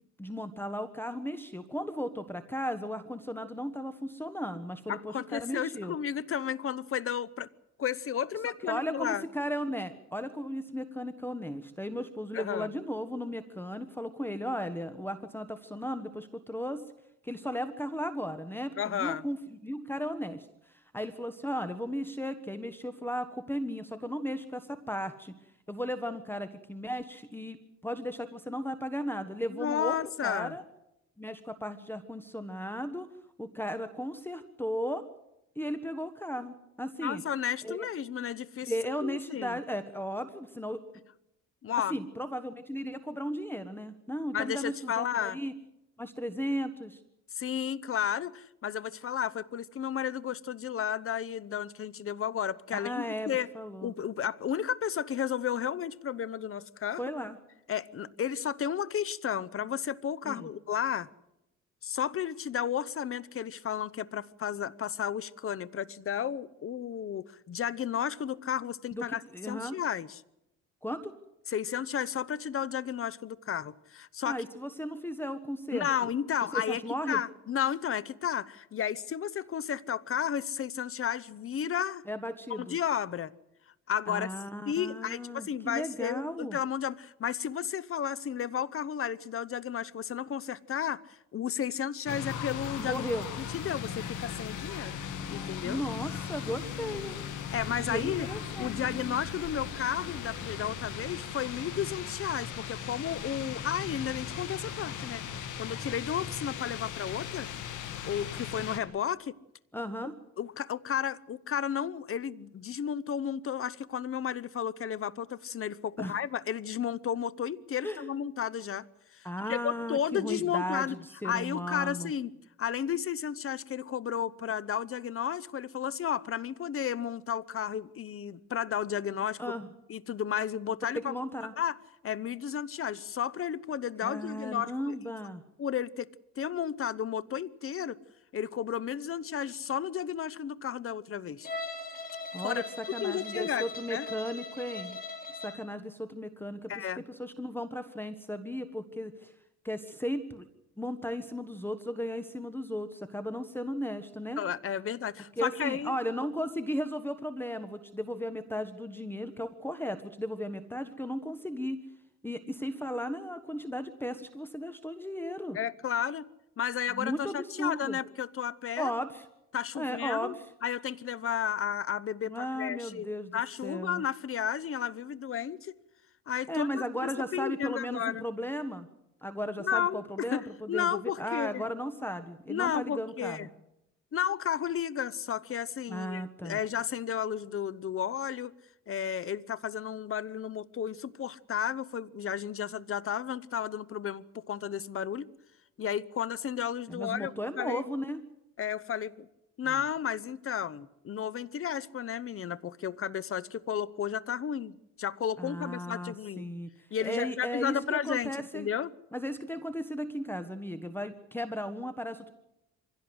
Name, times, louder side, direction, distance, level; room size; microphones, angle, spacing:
voice 1, 0.2-5.9 8.4-16.9 17.2-19.4 19.6-20.5 20.9-25.3 25.7-27.6 27.8-30.0 30.2-30.6 31.2-33.1 33.4-35.0 35.6-37.2 37.6-37.9 38.7-40.8 41.7-45.5 46.0-47.0 52.7-53.9 57.0-57.4 60.2-60.5 68.9-69.0 69.3-69.8 70.8-71.1 74.2-76.1 76.5-77.2 82.1-82.8 84.1-86.6 92.8-93.3 95.6-97.2 97.8-98.7 109.7-110.2 116.0-116.1 117.8-118.0 119.2-122.1 129.4-129.7 131.1-131.5 134.0-135.4 142.3-142.6 142.9-145.0 145.4-149.3 149.6-150.5 150.8-154.4 155.4-161.8 162.2-165.6 166.9-168.0 168.8-169.3 169.7-170.4 172.3-174.0 176.5-178.9 179.2-183.5 185.9-186.6 196.9-198.2 205.4-206.7 207.0-208.7 209.1-212.3, equal, 5° left, 1.3 m, -36 dB
voice 2, 4.9-7.5 7.8-9.2 12.3-12.7 18.8-19.2 29.5-30.6 37.0-38.7 39.0-39.6 41.6-41.9 44.3-45.4 47.3-53.5 53.8-57.0 57.7-61.1 61.8-69.2 69.5-70.2 71.5-74.5 75.7-76.8 77.1-82.0 82.5-83.3 83.9-84.3 84.7-93.0 93.4-95.0 95.3-95.8 97.5-98.3 98.6-105.2 105.6-107.5 108.1-109.3 110.4-118.8 119.1-121.0 121.2-122.3 122.6-129.5 129.9-131.1 131.6-131.8 132.0-134.9 135.6-138.0 138.3-141.5 142.4-142.7 143.0-143.6 143.9-144.1 146.7-147.0 154.4-156.0 165.5-166.3 166.6-168.9 169.5-175.8 176.3-178.2 179.6-181.6 182.5-183.5 184.1-188.5 188.9-195.3 195.8-197.9 198.6-199.3 199.6-206.4 206.9-208.9, left 9 dB, 45° left, 0.9 m, -33 dB
sound 1, 92.1-108.8, left 8 dB, 80° left, 2.1 m, -38 dB
Bowed string instrument, 141.4-145.7, left 3 dB, 30° left, 4.5 m, -40 dB
24.0 x 16.5 x 7.9 m
cardioid pair, 90°, 30 cm